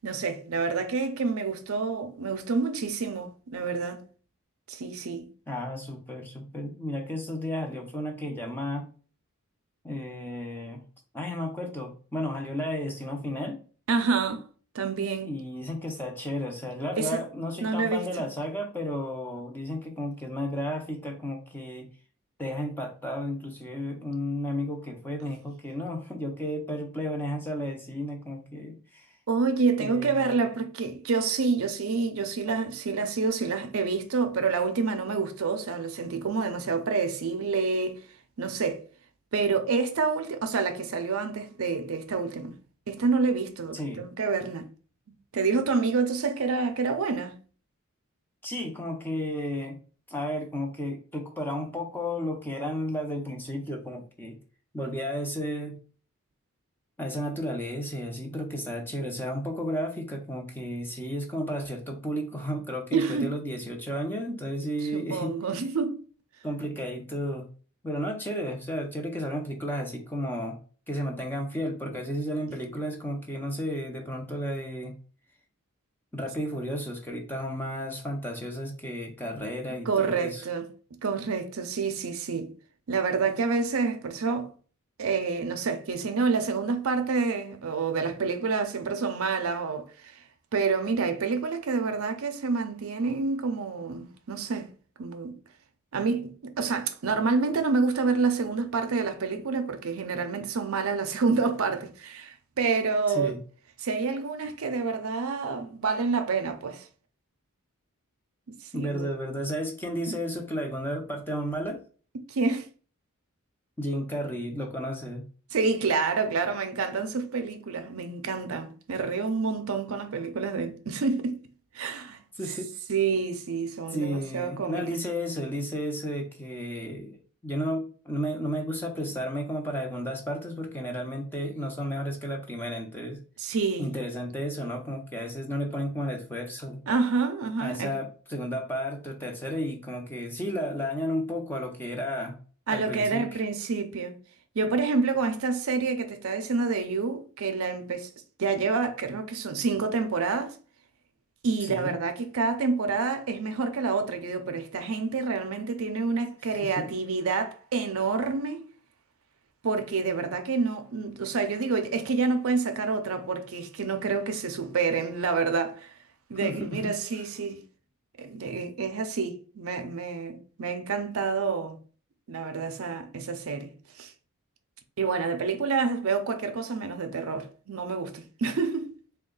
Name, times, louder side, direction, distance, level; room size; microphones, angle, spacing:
voice 1, 0.0-4.0 4.7-5.3 13.9-14.4 14.7-15.4 17.0-17.2 17.6-18.1 29.3-38.0 38.4-38.8 39.3-42.6 42.9-44.7 45.3-47.3 62.9-63.3 64.9-66.0 79.9-80.7 81.0-82.5 82.9-84.5 85.0-90.2 90.5-94.7 95.0-95.4 95.9-103.3 103.8-106.9 108.5-109.1 112.3-112.7 115.5-121.4 121.7-122.2 122.9-124.8 133.4-133.9 136.9-138.0 142.7-144.1 144.6-148.1 148.4-150.6 151.4-158.7 159.6-165.9 166.3-167.6 168.2-171.8 172.3-173.7 174.0-174.1 175.0-178.9, right 4 dB, 70° right, 0.5 m, -28 dB
voice 2, 5.5-8.9 9.8-10.8 11.1-13.6 15.2-21.9 22.4-29.1 29.8-30.4 43.7-44.0 48.4-49.8 50.1-54.4 54.7-55.8 57.0-65.4 66.4-67.4 67.8-70.6 70.9-74.9 76.1-80.4 103.1-103.4 108.7-111.8 113.8-115.2 122.4-122.7 123.9-133.2 133.8-136.8 137.6-142.4 142.7-143.4 151.6-152.0 156.6-156.9 166.4-166.9, equal, 10° left, 0.7 m, -33 dB
3.6 x 2.3 x 3.8 m
head